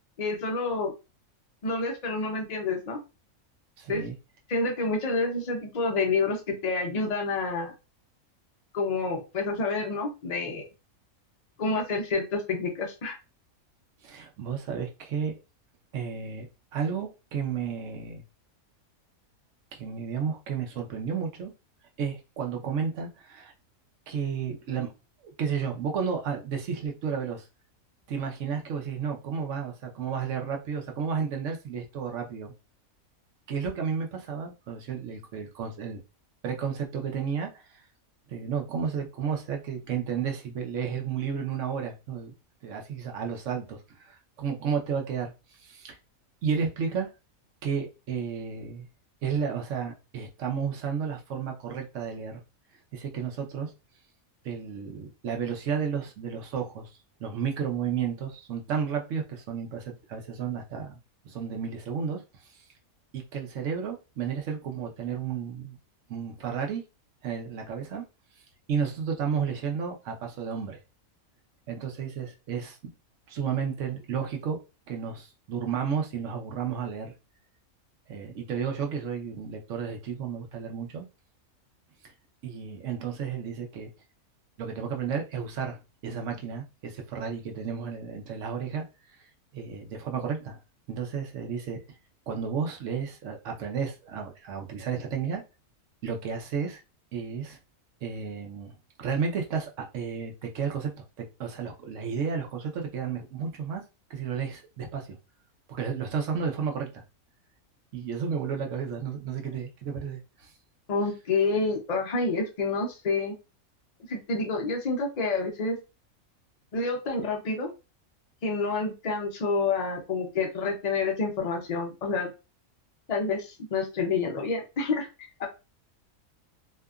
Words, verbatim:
y solo lo lees, pero no lo entiendes, ¿no? Entonces, Sí, siento que muchas veces ese tipo de libros que te ayudan a como, pues, a saber, ¿no? De cómo hacer ciertas técnicas. vos sabés que eh, algo que me, que me, digamos, que me sorprendió mucho es cuando comenta que, la, qué sé yo, vos cuando ah, decís lectura veloz, te imaginás que vos decís, no, ¿cómo vas? O sea, ¿cómo vas a leer rápido? O sea, ¿cómo vas a entender si lees todo rápido? Que es lo que a mí me pasaba, cuando yo, el, el, el preconcepto que tenía, de, no, ¿cómo se, cómo será que, que entendés si lees un libro en una hora? ¿No? Así a los saltos, ¿cómo, cómo te va a quedar? Y él explica que eh, es la, o sea, estamos usando la forma correcta de leer. Dice que nosotros, el, la velocidad de los, de los ojos, los micromovimientos, son tan rápidos que son a veces son hasta son de milisegundos, y que el cerebro vendría a ser como tener un, un Ferrari en la cabeza, y nosotros estamos leyendo a paso de hombre. Entonces dices, es sumamente lógico que nos durmamos y nos aburramos a leer. Eh, y te digo yo que soy un lector desde chico, me gusta leer mucho. Y entonces él dice que lo que tenemos que aprender es usar esa máquina, ese Ferrari que tenemos en, entre las orejas, eh, de forma correcta. Entonces eh, dice, cuando vos lees, aprendés a, a utilizar esta técnica, lo que haces es, eh, realmente estás, eh, te queda el concepto, te, o sea, los, la idea, los conceptos te quedan mucho más que si lo lees despacio, porque lo, lo estás usando de forma correcta. Y eso me voló la cabeza, no, no sé qué te, qué te parece. Ok, ay, es que no sé. Sí, te digo, yo siento que a veces leo tan rápido que no alcanzo a como que retener esa información. O sea, tal vez no estoy leyendo bien.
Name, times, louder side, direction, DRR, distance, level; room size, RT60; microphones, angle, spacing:
voice 1, 0.2-0.9 1.6-3.0 3.9-4.0 4.5-7.7 8.7-10.6 11.6-13.2 110.9-113.3 114.1-115.8 116.7-117.7 118.4-122.3 123.1-125.1 125.4-125.5, left 3 dB, 60° left, 2 dB, 0.4 m, -28 dB
voice 2, 3.8-4.1 14.0-15.4 15.9-16.5 16.7-18.2 19.7-21.5 22.0-23.5 24.1-24.9 25.2-27.4 28.1-32.5 33.5-36.0 36.4-37.6 38.3-42.3 42.6-46.0 46.4-47.1 47.6-48.9 49.2-52.4 52.9-53.7 54.4-56.9 57.2-61.0 61.2-62.2 63.1-65.8 66.1-66.8 67.2-68.0 68.7-70.8 71.7-72.8 73.3-74.6 74.9-77.1 78.1-81.1 82.4-83.9 84.6-85.8 86.0-88.8 89.5-90.6 90.9-91.8 92.3-95.4 96.0-96.8 97.1-97.6 98.0-98.7 99.0-100.9 101.2-103.8 104.1-105.2 105.7-107.0 107.9-110.5, right 6 dB, 65° right, 2 dB, 1.0 m, -32 dB
2.8 x 2.4 x 2.3 m, 0.28 s
omnidirectional pair, 1.5 m